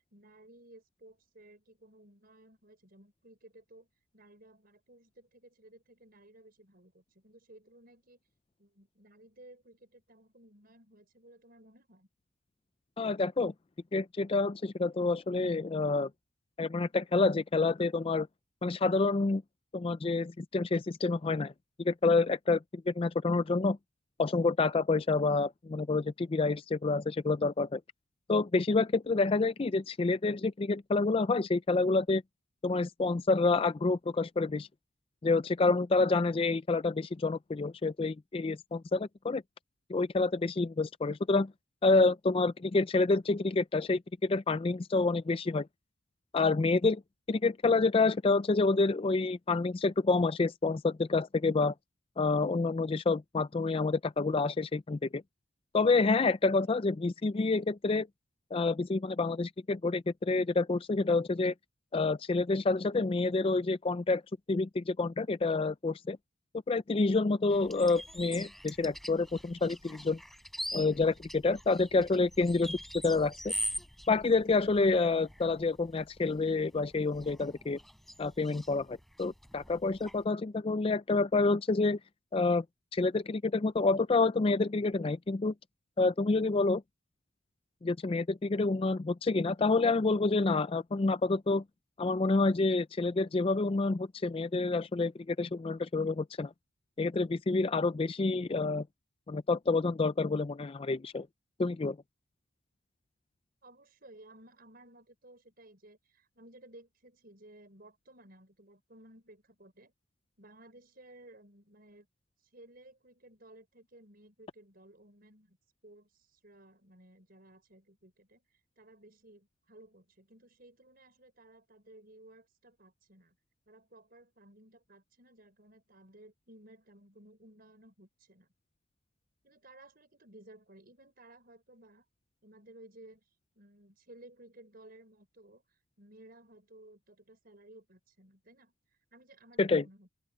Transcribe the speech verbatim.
নারী স্পোর্টসের কি কোনো উন্নয়ন হয়েছে? যেমন ক্রিকেটে তো নারীরা মানে পুরুষদের থেকে ছেলেদের থেকে নারীরা বেশি ভালো করছে, কিন্তু সেই তুলনায় কি উম, নারীদের ক্রিকেটের তেমন কোনো উন্নয়ন হয়েছে বলে তোমার মনে হয়? আহ দেখো, ক্রিকেট যেটা হচ্ছে সেটা তো আসলে আহ, এমন একটা খেলা যে খেলাতে তোমার মানে সাধারণ তোমার যে সিস্টেম সেই সিস্টেমে হয় না। ক্রিকেট খেলার একটা ক্রিকেট ম্যাচ ওঠানোর জন্য অসংখ্য টাকা পয়সা বা মনে করো যে টিভি রাইটস যেগুলো আছে সেগুলো দরকার হয়। তো বেশিরভাগ ক্ষেত্রে দেখা যায় কি যে ছেলেদের যে ক্রিকেট খেলাগুলো হয় সেই খেলাগুলোতে তোমার স্পন্সররা আগ্রহ প্রকাশ করে বেশি, যে হচ্ছে কারণ তারা জানে যে এই খেলাটা বেশি জনপ্রিয়, সেহেতু এই এই স্পন্সররা কি করে ওই খেলাতে বেশি ইনভেস্ট করে। সুতরাং আহ, তোমার ক্রিকেট ছেলেদের যে ক্রিকেটটা সেই ক্রিকেটের ফান্ডিংসটাও অনেক বেশি হয়। আর মেয়েদের ক্রিকেট খেলা যেটা সেটা হচ্ছে যে ওদের ওই ফান্ডিংসটা একটু কম আসে স্পন্সরদের কাছ থেকে বা আহ, অন্যান্য যেসব মাধ্যমে আমাদের টাকাগুলো আসে সেইখান থেকে। তবে হ্যাঁ, একটা কথা যে বিসিবি এক্ষেত্রে, বিসিবি মানে বাংলাদেশ ক্রিকেট বোর্ড এক্ষেত্রে যেটা করছে সেটা হচ্ছে যে আহ, ছেলেদের সাথে সাথে মেয়েদের ওই যে কন্ট্রাক্ট, চুক্তি ভিত্তিক যে কন্ট্রাক্ট এটা করছে। তো প্রায় তিরিশ জন মতো আহ, মেয়ে, দেশের একেবারে প্রথম সারি তিরিশ জন আহ, যারা ক্রিকেটার তাদেরকে আসলে কেন্দ্রীয় চুক্তিতে তারা রাখছে। বাকিদেরকে আসলে আহ, তারা যেরকম ম্যাচ খেলবে বা সেই অনুযায়ী তাদেরকে পেমেন্ট করা হয়। তো টাকা পয়সার কথা চিন্তা করলে একটা ব্যাপার হচ্ছে যে আহ, ছেলেদের ক্রিকেটের মতো অতটা হয়তো মেয়েদের ক্রিকেটে নাই, কিন্তু আহ, তুমি যদি বলো যে হচ্ছে মেয়েদের ক্রিকেটে উন্নয়ন হচ্ছে কিনা, তাহলে আমি বলবো যে না, এখন আপাতত আমার মনে হয় যে ছেলেদের যেভাবে উন্নয়ন হচ্ছে মেয়েদের আসলে ক্রিকেটের সে উন্নয়নটা সেভাবে হচ্ছে না। এক্ষেত্রে বিসিবির আরো বেশি আহ মানে তত্ত্বাবধান দরকার বলে মনে হয় আমার এই বিষয়ে। তুমি কি বলো? অবশ্যই আম- আমার মতে তো সেটাই, যে আমি যেটা দেখেছি যে বর্তমানে, অন্তত বর্তমান প্রেক্ষাপটে বাংলাদেশের উম, মানে ছেলে ক্রিকেট দলের থেকে মেয়ে ক্রিকেট দল, ওমেন স্পোর্টসরা মানে যারা আছে আর কি ক্রিকেটে, তারা বেশি ভালো করছে, কিন্তু সেই তুলনায় আসলে তারা তাদের রিওয়ার্ডসটা পাচ্ছে না, তারা প্রপার ফান্ডিংটা পাচ্ছে না, যার কারণে তাদের টিমের তেমন কোনো উন্নয়নও হচ্ছে না। কিন্তু তারা আসলে কিন্তু ডিজার্ভ করে, ইভেন তারা হয়তো বা আমাদের ওই যে উম, ছেলে ক্রিকেট দলের মতো মেয়েরা হয়তো ততটা স্যালারিও পাচ্ছে না, তাই না? আমি যে আমার যেটা সেটাই। মনে হয়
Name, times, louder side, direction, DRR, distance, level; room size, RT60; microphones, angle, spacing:
voice 1, 0.1-3.9 4.1-8.2 8.6-12.1 103.6-109.9 110.4-112.1 112.4-115.6 115.8-123.4 123.7-128.5 129.4-132.0 132.4-133.2 133.5-140.1, right 1 dB, 45° right, 5.8 m, -57 dB
voice 2, 13.0-13.5 13.9-16.1 16.6-18.3 18.6-19.4 19.7-21.5 21.8-23.8 24.2-27.8 28.3-32.2 32.6-34.7 35.2-39.4 39.9-41.5 41.8-45.7 46.3-47.0 47.3-51.7 52.2-55.2 55.7-58.1 58.5-61.5 61.9-64.2 64.5-66.2 66.7-70.2 70.7-72.8 73.0-73.5 74.1-77.8 78.2-82.0 82.3-82.6 82.9-85.5 86.0-86.8 87.8-91.6 92.0-96.5 97.0-98.8 99.3-101.3 101.6-102.0 139.6-139.8, left 3 dB, 25° left, 0.4 m, -28 dB
sound 1, 67.5-80.2, equal, ahead, 4.8 m, -43 dB
open air
head